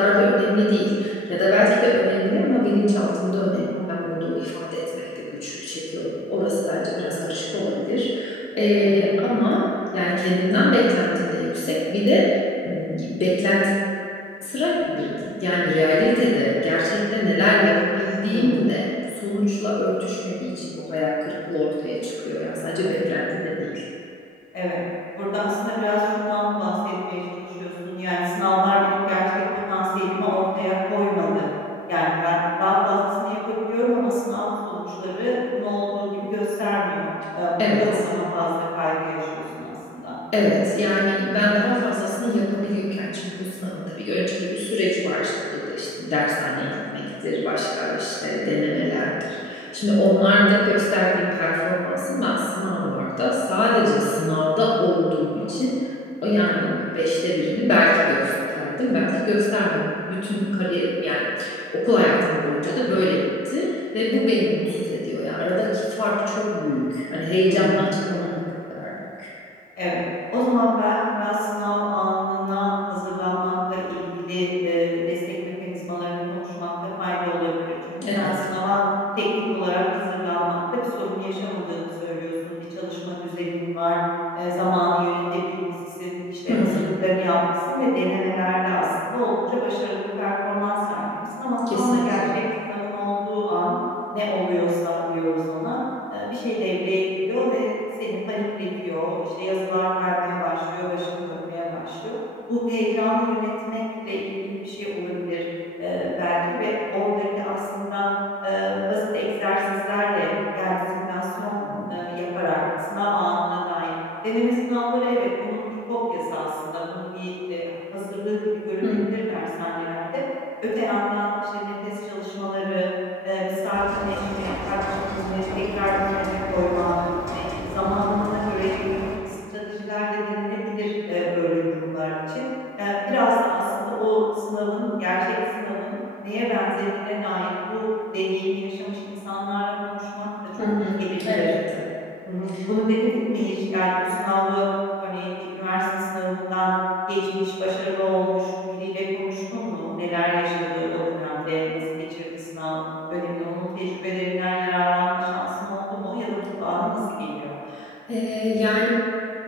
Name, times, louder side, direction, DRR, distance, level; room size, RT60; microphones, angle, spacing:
voice 1, 0.0-12.4 12.6-13.7 14.4-18.8 19.2-23.8 37.6-37.8 40.3-55.9 56.2-68.4 68.7-69.1 78.0-78.3 86.5-86.9 91.7-92.3 111.7-112.1 118.8-119.1 140.6-140.9 141.2-141.8 142.5-142.6 157.7-158.9, left 1 dB, 40° left, -7 dB, 0.5 m, -22 dB
voice 2, 3.5-3.9 6.9-7.3 8.7-9.2 18.3-18.6 22.6-22.9 24.5-24.8 25.1-29.2 29.7-31.5 31.9-40.2 41.3-41.6 46.6-46.7 55.4-55.6 56.4-56.7 62.6-62.8 64.4-64.7 67.4-67.8 68.1-68.4 69.8-70.0 70.3-78.8 79.2-84.0 84.3-85.7 86.0-93.8 94.1-95.8 96.1-102.2 102.5-105.4 105.8-108.1 108.4-112.6 112.9-113.9 114.2-120.2 120.6-122.9 123.2-127.0 127.3-132.4 132.8-135.9 136.2-140.3 140.6-141.5 142.3-144.7 145.0-146.7 147.1-152.8 153.1-157.5, left 1 dB, 80° left, -7 dB, 1.0 m, -25 dB
sound 1, 123.7-129.2, equal, 20° right, 0.5 m, -32 dB
2.9 x 2.4 x 3.4 m, 2.6 s
cardioid pair, 105°, 16 cm